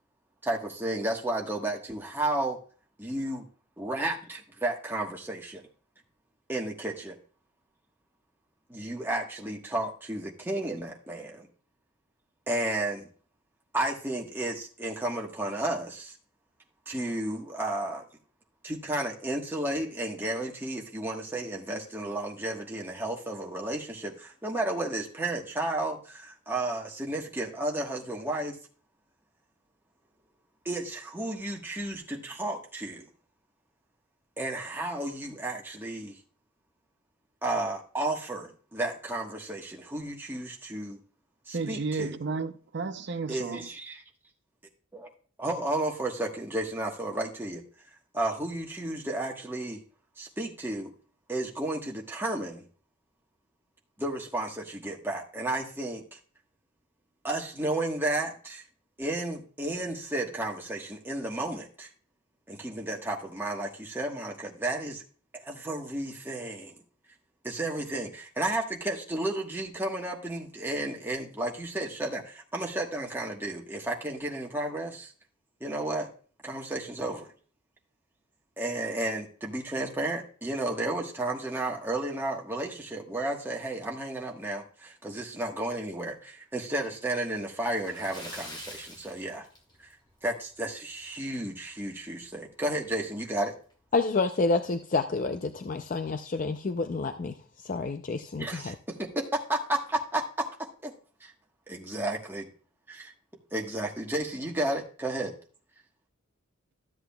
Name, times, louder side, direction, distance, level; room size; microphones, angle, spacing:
voice 1, 0.4-2.6 3.0-3.4 3.8-5.6 6.5-7.2 8.7-11.5 12.5-13.1 13.7-16.1 16.9-18.0 18.6-28.6 30.6-33.0 34.4-36.2 37.4-41.0 41.5-42.2 43.3-44.0 44.9-45.1 45.4-47.6 48.1-49.8 50.2-50.9 51.3-52.6 54.0-56.2 57.2-58.6 59.0-61.9 62.5-65.0 65.3-66.7 67.4-75.1 75.6-76.1 76.4-77.3 78.6-89.4 89.8-89.9 90.2-93.5 98.4-100.5 100.8-100.9 101.2-101.3 101.7-102.5 102.9-103.1 103.5-105.3, right 1 dB, 10° right, 1.2 m, -32 dB
voice 2, 41.5-43.7, right 4 dB, 50° right, 0.6 m, -32 dB
Splash splatter, 87.7-90.1 90.4-90.6 91.0-91.1 92.6-92.7 93.0-93.1 93.7-94.0, left 1 dB, 20° left, 2.0 m, -44 dB
voice 3, 93.9-98.8, left 3 dB, 40° left, 0.4 m, -29 dB
13.0 x 7.9 x 2.3 m
head